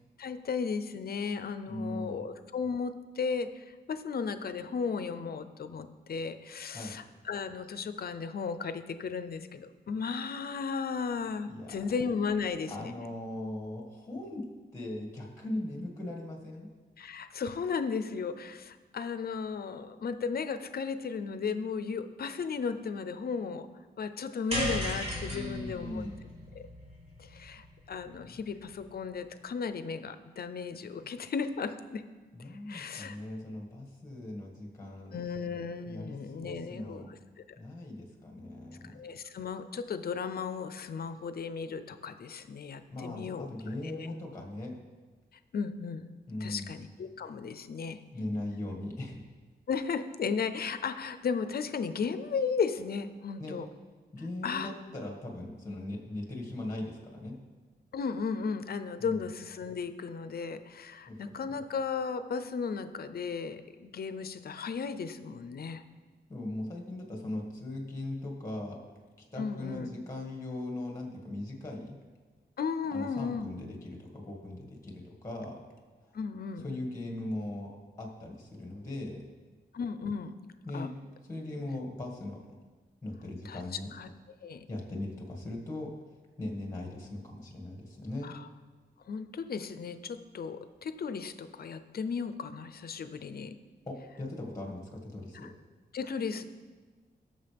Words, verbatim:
たいたいですね。あうーん。の、そう思って、バスの中で本を読もうと思って、はい。あの、図書館で本を借りてくるんですけど、まあ、いや、全然読まないですあね。の、本って逆に眠くなりません？そうなんですよ。あの、また目が疲れてるので、もうゆバスに乗ってまで本をはちょっと無理だなって自分で思ってて。あの、日々パソコンでかなり目がダメージを受けてるなってなんですかね、そのバスの時う間、やりーん、過ごすねねふのないですかすかね。ね、スマちょっとドラマをスマホで見るとかですね、やってまあ、そ、あみようとゲかね。ームとかね。うんうん、うん。確かにいいかもですね。寝ないように。寝ない、あ、でも確かにゲームいいですね、ほんね、と。ゲームだっあたら多分その、ね寝てる暇ないですからね。うんうんうん、あの、どんどんうん。進んでいくので、そうそうそう。なかなかバスの中でゲームしてたら早いですもんね。そう、もう最近だったらその通勤とか帰うん宅の時うん。間用のなんていうか短い、うんあの、さんぷんでうんうん。できるとかごふんでできるとか、うんうそういうん。ゲームもあったりするのでうんうん。ね、あそういうゲームをバスの乗ってる時確間にかやってに。みるとかすると、ね、寝ないで済むかもしれないですよね。あ、ほんとですね。ちょっとテトリスとかやってみようかな、久しぶりに。あ、やってたことあるんですか？テトリス。テトリス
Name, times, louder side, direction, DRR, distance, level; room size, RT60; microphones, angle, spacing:
voice 1, 0.2-12.9 17.0-23.7 24.0-26.1 26.5-26.7 27.2-32.0 32.4-33.2 35.1-37.2 38.9-43.5 43.8-44.1 45.5-46.1 46.4-48.0 49.7-53.7 54.4-54.7 57.9-65.8 69.4-69.9 72.6-73.5 76.1-76.7 79.7-80.3 80.7-80.9 83.4-83.6 83.9-84.1 84.4-84.7 88.2-88.5 89.1-93.6 95.3-95.5 95.9-96.5, left 5 dB, 60° left, 11 dB, 0.6 m, -35 dB
voice 2, 1.7-2.2 6.7-7.0 11.5-11.8 12.7-16.7 25.3-26.2 28.2-28.4 32.3-35.2 35.8-37.1 37.6-39.0 42.9-44.8 46.3-46.7 48.1-49.2 53.4-53.6 54.1-57.4 59.0-59.3 61.0-61.3 66.3-68.8 69.3-72.0 72.9-75.6 76.0-76.1 76.6-79.2 80.6-80.9 81.3-82.4 83.0-83.9 84.7-85.9 86.4-88.3 93.9-95.5, left 1 dB, 15° left, -1 dB, 2.0 m, -39 dB
sound 1, 24.5-28.9, equal, 35° right, 3.2 m, -37 dB
17.0 x 6.8 x 3.5 m, 1.4 s
wide cardioid pair, 105°, 18 cm